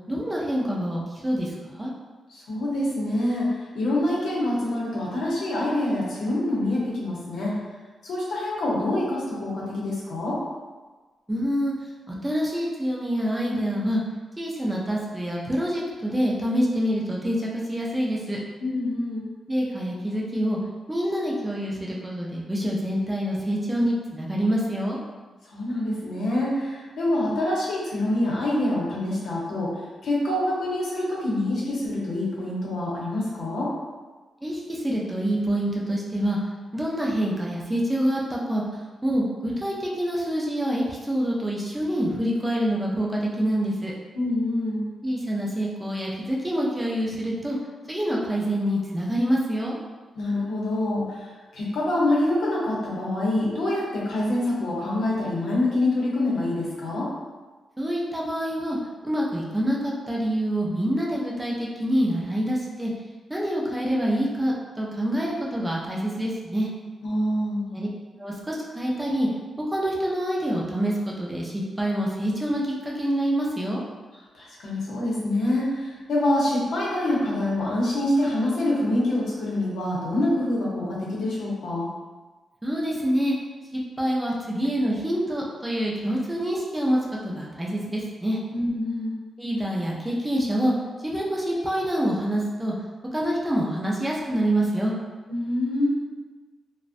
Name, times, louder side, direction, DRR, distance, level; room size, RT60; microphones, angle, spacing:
voice 1, 0.1-1.9 11.3-11.7 12.1-14.0 14.4-18.4 19.5-20.6 20.9-25.0 34.4-36.4 36.7-38.6 39.0-43.9 45.0-47.6 47.9-49.8 57.8-58.8 59.0-62.9 63.3-66.7 67.7-67.9 68.2-69.3 69.7-73.8 82.6-83.3 83.7-88.4 89.4-90.7 91.0-92.7 93.1-94.9, equal, 10° right, -4 dB, 0.3 m, -26 dB
voice 2, 2.3-7.6 8.0-10.4 18.6-19.3 25.5-33.7 44.1-44.9 50.2-57.1 67.0-67.7 74.3-81.9 88.5-89.1 95.3-95.9, left 1 dB, 90° left, -5 dB, 0.7 m, -26 dB
2.4 x 2.0 x 2.4 m, 1.3 s
wide cardioid pair, 160°, 0 cm